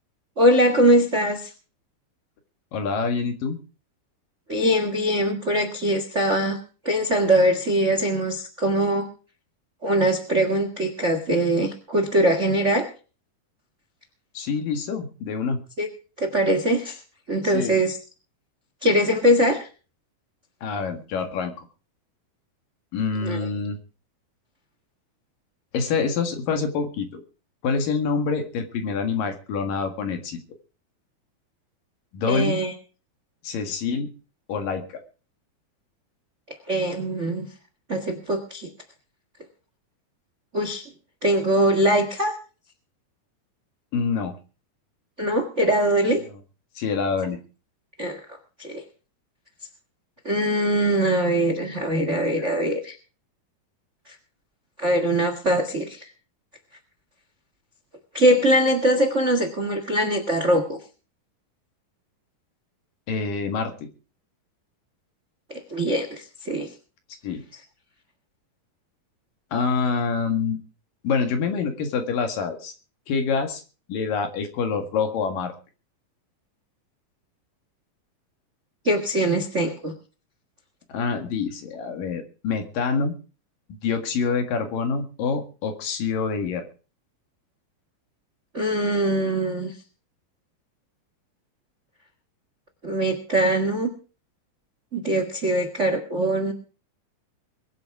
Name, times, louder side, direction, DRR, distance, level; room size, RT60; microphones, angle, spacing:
voice 1, 0.4-1.5 4.5-6.6 6.8-9.1 9.8-12.9 15.8-15.9 16.2-17.0 17.3-18.0 18.8-19.7 23.2-23.4 32.3-32.7 36.7-37.5 37.9-38.7 40.5-40.8 41.2-42.4 45.2-46.2 48.0-48.2 48.6-48.8 50.2-52.9 54.8-56.1 58.1-60.8 65.5-66.7 78.8-79.9 88.5-89.7 92.8-93.9 94.9-96.5, right 1 dB, 40° right, 8 dB, 1.0 m, -22 dB
voice 2, 2.7-3.6 14.4-15.6 17.4-17.8 20.6-21.7 22.9-23.8 25.7-27.2 27.6-30.4 32.1-32.6 33.4-34.1 34.5-34.8 43.9-44.4 46.8-47.4 63.1-63.9 67.2-67.4 69.5-70.6 71.0-72.7 73.1-73.6 73.9-75.5 80.9-83.1 83.8-86.7, left 5 dB, 65° left, 6 dB, 3.4 m, -26 dB
22.5 x 8.3 x 4.8 m, 0.36 s
omnidirectional pair, 4.3 m